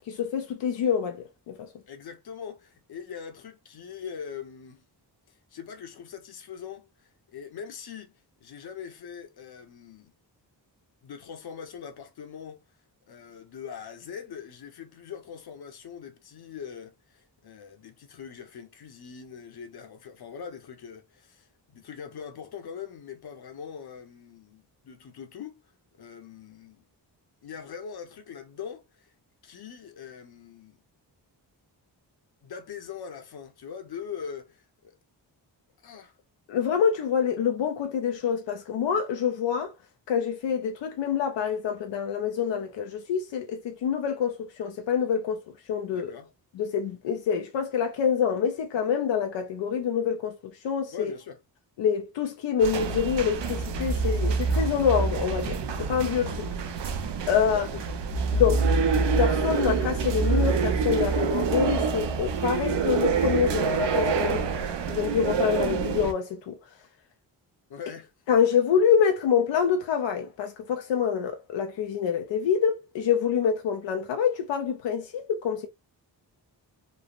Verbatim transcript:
qui se fait sous tes yeux, on va dire, de façon. Exactement. Et il y a un truc qui est, euh, je sais pas, que je trouve satisfaisant. Et même si j'ai jamais fait euh, de transformation d'appartement euh, de A à Z, j'ai fait plusieurs transformations, des petits, euh, euh, des petits trucs. J'ai refait une cuisine, j'ai aidé à refaire, enfin voilà, des trucs, euh, des trucs un peu importants quand même, mais pas vraiment euh, de tout au tout. Il euh, y a vraiment un truc là-dedans qui euh, d'apaisant à la fin, tu vois, de euh, ah. Vraiment, tu vois les- le bon côté des choses parce que moi, je vois quand j'ai fait des trucs, même là, par exemple, dans la maison dans laquelle je suis, c'est c'est une nouvelle construction. C'est pas une nouvelle construction de, D'accord. de cette, et c'est- je pense qu'elle a quinze ans, mais c'est quand même dans la catégorie de nouvelle construction. Ouais, bien C'est sûr. les, tout ce qui est menuiserie, électricité, c'est c'est très en ordre, on va dire. C'est pas un vieux truc. Euh, donc, personne n'a cassé les murs, personne n'a rénové, c'est pareil que le premier jour. Parce que je ne dirai pas dans les vidéos, c'est tout. Ouais. Quand j'ai voulu mettre mon plan de travail, parce que forcément la cuisine elle était vide, j'ai voulu mettre mon plan de travail, tu pars du principe, comme c'est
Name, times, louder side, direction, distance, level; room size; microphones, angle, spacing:
voice 1, 0.1-1.7 36.5-39.7 40.1-45.4 45.7-46.1 46.6-50.4 50.6-51.1 51.8-56.5 57.3-57.7 58.3-58.7 59.0-64.4 64.9-66.6 68.3-75.7, left 7 dB, 90° left, 0.5 m, -26 dB
voice 2, 1.9-4.8 5.5-8.1 8.4-10.1 11.0-12.6 13.1-25.6 26.0-26.8 27.4-29.1 29.4-30.8 32.4-34.9 35.8-36.1 45.9-46.3 50.9-51.4 57.5-58.0 67.7-68.1, left 7 dB, 60° left, 0.8 m, -42 dB
sound 1, 52.6-66.1, right 5 dB, 75° right, 0.6 m, -26 dB
3.2 x 2.0 x 2.4 m
wide cardioid pair, 90°, 43 cm